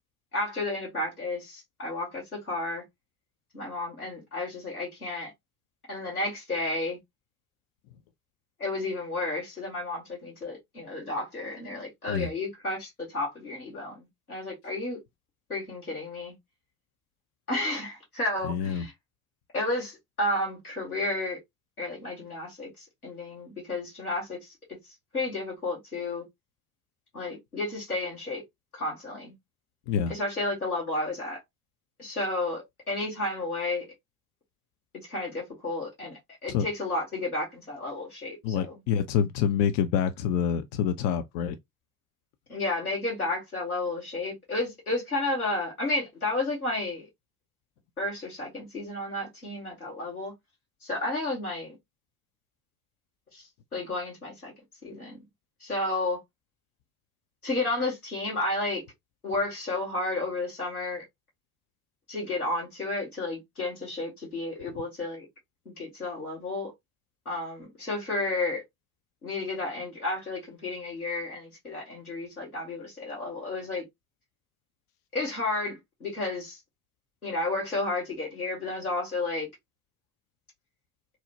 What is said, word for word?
after the end of practice, I walked out to the car to my mom, and I was just like, I can't. And then the next day, it was even worse. So then my mom took me to, you know, the doctor, and they're like, oh yeah, you crushed the top of your knee bone. And I was like, are you freaking kidding me? So yeah. It was um career, or like my gymnastics ending, because gymnastics, it's pretty difficult to like get to stay in shape constantly. Yeah. Especially like the level I was at. So any time away, it's kind of difficult, and it so, takes a lot to get back into that level of shape. Like so. yeah, to to make it back to the to the top, right? Yeah, make it back to that level of shape. It was it was kind of a, I mean, that was like my first or second season on that team at that level. So I think it was my, like, going into my second season. So to get on this team, I like worked so hard over the summer to get onto it, to like get into shape, to be able to like get to that level. Um, so for me to get that injury after like competing a year and to get that injury, to like not be able to stay at that level, it was like, it was hard because, you know, I worked so hard to get here, but then it was also like,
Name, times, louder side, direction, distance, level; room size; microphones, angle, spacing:
voice 1, 0.3-2.8 3.5-5.3 5.9-7.0 8.6-15.0 15.5-16.3 17.5-18.9 19.5-21.4 21.8-24.5 25.1-26.2 27.1-28.4 28.7-29.4 30.1-31.4 32.0-33.8 35.1-38.8 42.5-47.1 48.0-50.3 50.8-51.8 53.3-54.5 54.8-55.3 55.6-56.2 57.4-58.8 59.2-61.0 62.1-65.2 65.6-66.7 67.2-68.6 69.2-73.8 75.1-76.6 77.2-79.5, left 2 dB, 90° left, 1.1 m, -32 dB
voice 2, 18.4-18.8 29.9-30.1 36.5-36.7 38.4-41.6, left 8 dB, 50° left, 0.5 m, -27 dB
2.9 x 2.1 x 2.7 m
figure-of-eight pair, 50°, 43 cm